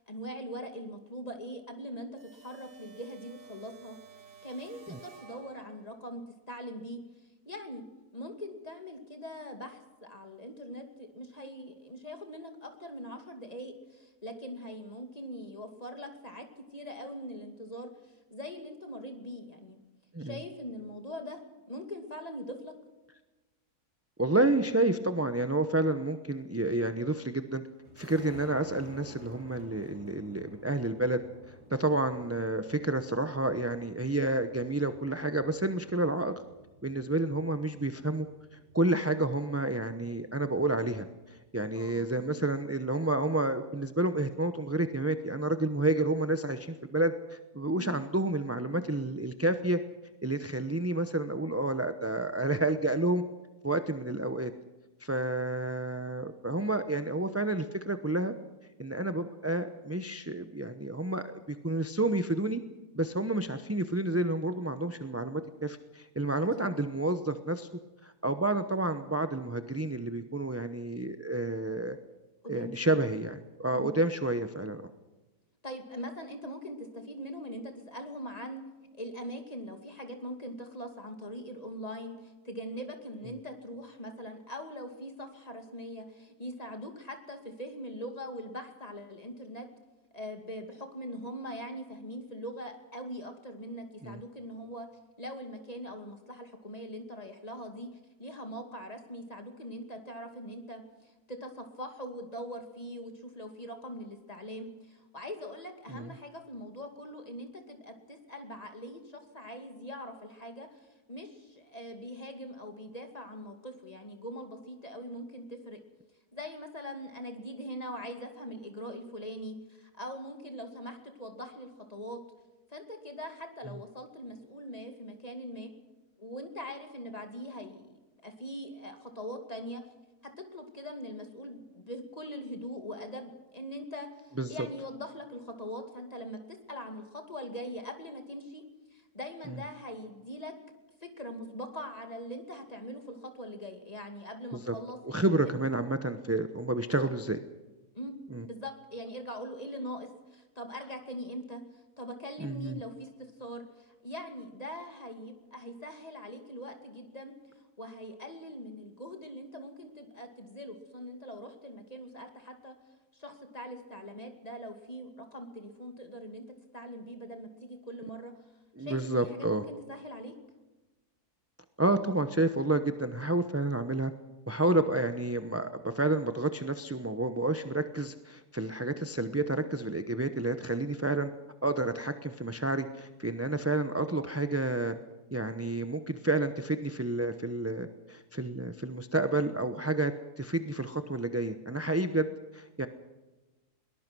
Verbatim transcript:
انواع الورق المطلوبه ايه قبل ما انت تتحرك للجهه دي وتخلصها. كمان تقدر تدور عن رقم تستعلم بيه، يعني ممكن تعمل كده بحث على الانترنت، مش هي مش هياخد منك اكتر من عشر دقايق، لكن هي ممكن يوفر لك ساعات كتيره قوي من الانتظار زي اللي انت مريت بيه. يعني شايف ان الموضوع ده ممكن فعلا يضيف لك؟ والله شايف طبعًا، يعني هو فعلًا ممكن ي يعني يضيف لي جدًا فكرة إن أنا أسأل الناس اللي هم ال ال ال من أهل البلد. ده طبعًا آه، فكرة الصراحة يعني هي جميلة وكل حاجة، بس هي المشكلة العائق بالنسبة لي إن هم مش بيفهموا كل حاجة هم يعني أنا باقول عليها. يعني زي مثلًا اللي هم هم بالنسبة لهم اهتماماتهم غير اهتماماتي. أنا راجل مهاجر، هم ناس عايشين في البلد، ما بيبقوش عندهم المعلومات ال الكافية اللي تخلّيني مثلًا أقول آه لأ ده أنا هالجأ لهم في وقت من الأوقات. ف فهُم يعني هو فعلًا الفكرة كلّها إن أنا بابقى مش يعني هُم بيكونوا نِفْسهم يفيدوني، بس هُم مش عارفين يفيدوني إزاي، لإن هُم برضه ما عندهمش المعلومات الكافية. المعلومات عند الموظف نَفْسه أو بعض طبعًا بعض المهاجرين اللي بيكونوا يعني آآ يعني قدام شويه. شبهي يعني، آه قُدام شوية فعلًا آه. طيب مثلا انت ممكن تستفيد منهم ان انت تسألهم عن الاماكن، لو في حاجات ممكن تخلص عن طريق الاونلاين تجنبك ان إمم. انت تروح مثلا، او لو في صفحة رسمية يساعدوك حتى في فهم اللغة والبحث على الانترنت. آه، ب- بحكم ان هم يعني فاهمين في اللغة قوي اكتر منك، إمم. يساعدوك ان هو لو المكان او المصلحة الحكومية اللي انت رايح لها دي ليها موقع رسمي، يساعدوك ان انت تعرف ان انت تتصفحه وتدور فيه وتشوف لو في رقم للاستعلام. وعايزة اقول لك اهم إمم. حاجة في الموضوع كله ان انت تبقى بتسأل بعقلية شخص عايز يعرف الحاجة، مش آه، بيهاجم او بيدافع عن موقفه. يعني جمل بسيطة قوي ممكن تفرق، زي مثلا انا جديد هنا وعايز افهم الاجراء الفلاني، او ممكن لو سمحت توضح لي الخطوات. فانت كده حتى لو إمم. وصلت المسؤول ما في مكان ما وانت عارف ان بعديه هيبقى في آه، خطوات تانية، هتطلب كده من المسؤول بكل الهدوء وأدب ان انت يعني بالضبط. يوضح لك الخطوات. فانت لما بتسأل عن الخطوة الجاية قبل ما تمشي، دايما ده إمم. هيدي لك فكرة مسبقة على اللي انت هتعمله في الخطوة اللي جاية، يعني قبل ما بالضبط. تخلص وخبرة ال- كمان عامةً في هُم بيشتغلوا بالظبط. إزاي. إمم، إمم. بالضبط، يعني ارجع قُل له إيه اللي ناقص، طب أرجع تاني إمتى، طب أكلم مين اهم. لو في استفسار. يعني ده هيبقى هيسهّل عليك الوقت جدًا، وهيقلل من الجهد اللي أنت ممكن تبقى تبذله، خصوصًا إن أنت لو رُحت المكان وسألت حتى الشخص بتاع الاستعلامات ده لو في رقم تليفون تقدر إن أنت تستعلم بيه بدل ما بتيجي كل مرّة. شايف إن دي بالضبط حاجات ممكن آه. تسهّل عليك؟ آه طبعًا شايف والله جدًا، هاحاول فعلًا أعملها، واحاول أبقى يعني ما أبقى فعلًا ما اضغطش نفسي وما ب ما ابقاش مركّز في الحاجات السلبيات، أركّز في الإيجابيات اللي هي تخلّيني فعلًا أقدر أتحكّم في مشاعري، في إن أنا فعلًا أطلب حاجة يعني ممكن فعلًا تفيدني في ال في ال في ال في المستقبل أو حاجة تفيدني في الخطوة اللي جاية. أنا حقيقي بجد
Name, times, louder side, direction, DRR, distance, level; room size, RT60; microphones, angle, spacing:
voice 1, 0.1-3.9 4.4-7.0 7.5-7.8 8.1-19.8 20.2-21.4 21.7-22.7 41.7-42.2 47.7-47.9 66.6-66.7 72.4-73.0 73.7-74.0 75.6-78.6 78.9-89.7 90.1-94.9 95.2-97.9 98.2-115.8 116.3-122.2 122.7-125.7 126.2-127.9 128.2-129.8 130.2-138.6 138.9-140.5 141.0-145.0 147.0-147.1 147.9-148.2 148.4-151.6 152.0-157.4 157.8-162.7 163.1-166.4 166.7-168.3 168.8-170.3, equal, 25° left, 4 dB, 2.5 m, -42 dB
sound 1, 2.2-6.1, right 6 dB, 55° right, 2.1 m, -54 dB
voice 2, 24.2-27.6 28.0-31.2 31.5-36.4 36.8-38.3 38.7-49.8 50.2-53.2 53.6-54.5 55.0-58.3 58.8-62.6 62.9-67.7 68.0-72.0 72.5-74.9 94.0-94.2 105.9-106.1 134.4-134.6 139.5-139.6 144.5-144.7 145.0-147.4 148.3-148.5 152.4-152.8 168.8-169.6 171.8-174.1 174.5-181.3 181.6-184.9 185.3-192.3 192.5-192.9, right 2 dB, 15° right, 8 dB, 0.6 m, -30 dB
sound 2, 27.8-41.4, right 2 dB, 80° right, 4.7 m, -54 dB
22.0 x 19.5 x 6.2 m, 1.1 s
omnidirectional pair, 1.7 m